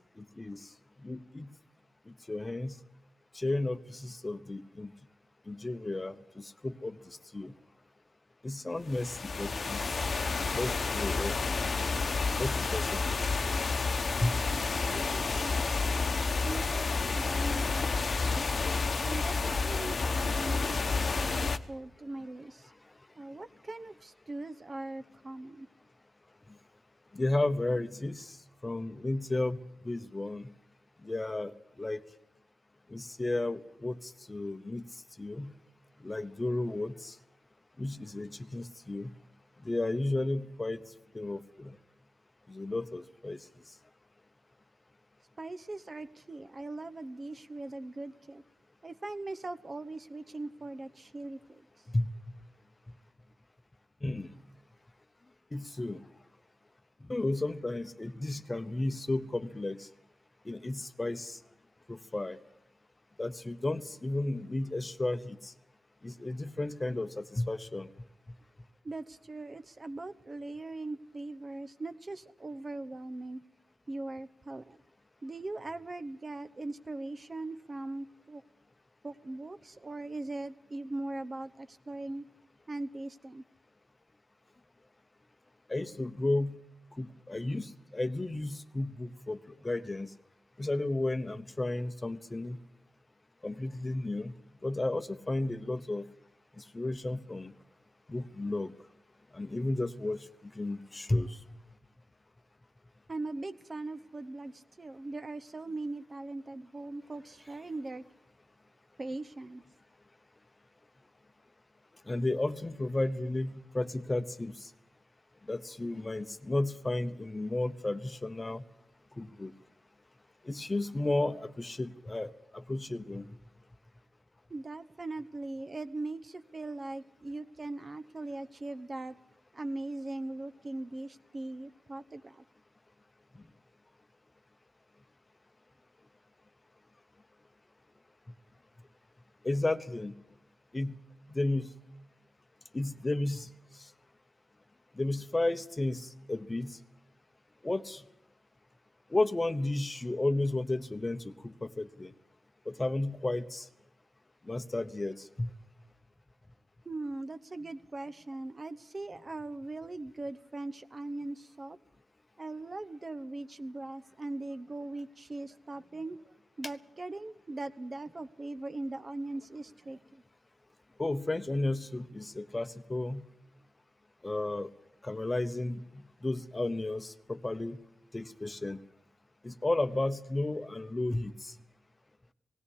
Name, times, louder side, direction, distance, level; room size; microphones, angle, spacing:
voice 1, 0.2-0.7 1.0-1.5 2.3-2.8 3.3-4.9 5.5-7.0 7.3-7.5 8.4-10.0 10.5-11.3 12.4-13.2 14.2-14.4 27.1-28.4 28.6-29.6 29.8-30.5 31.0-32.0 32.9-34.8 35.2-35.5 36.0-37.1 37.8-39.1 39.6-40.8 41.1-41.7 42.5-43.4 51.9-52.1 54.0-54.3 55.5-56.0 57.1-59.9 60.5-61.4 61.9-62.4 63.2-65.5 66.0-67.9 85.7-86.5 87.0-89.4 89.6-90.1 90.6-92.6 93.4-94.3 94.6-96.0 96.6-97.5 98.1-98.7 99.3-100.2 100.6-101.4 112.1-114.7 115.5-118.6 119.2-119.5 120.4-123.3 139.4-140.1 140.7-141.0 141.3-141.7 142.7-143.5 145.0-146.8 147.6-148.0 149.1-152.1 152.7-153.7 154.5-155.5 171.0-173.2 174.2-174.7 175.0-177.8 178.1-178.8 179.4-181.5, left 2 dB, 25° left, 0.9 m, -33 dB
sound 1, 8.9-21.6, left 4 dB, 50° left, 1.0 m, -30 dB
voice 2, 14.5-15.6 15.9-16.2 16.4-18.5 19.0-22.7 23.2-25.7 45.4-48.4 48.8-51.6 68.8-73.4 73.9-74.8 75.2-78.4 79.0-82.2 82.7-83.4 103.1-108.0 109.0-109.6 124.5-129.1 129.5-132.4 156.8-161.8 162.4-170.2, right 2 dB, 35° right, 0.9 m, -40 dB
18.5 x 17.0 x 8.5 m
wide cardioid pair, 100°, 0 cm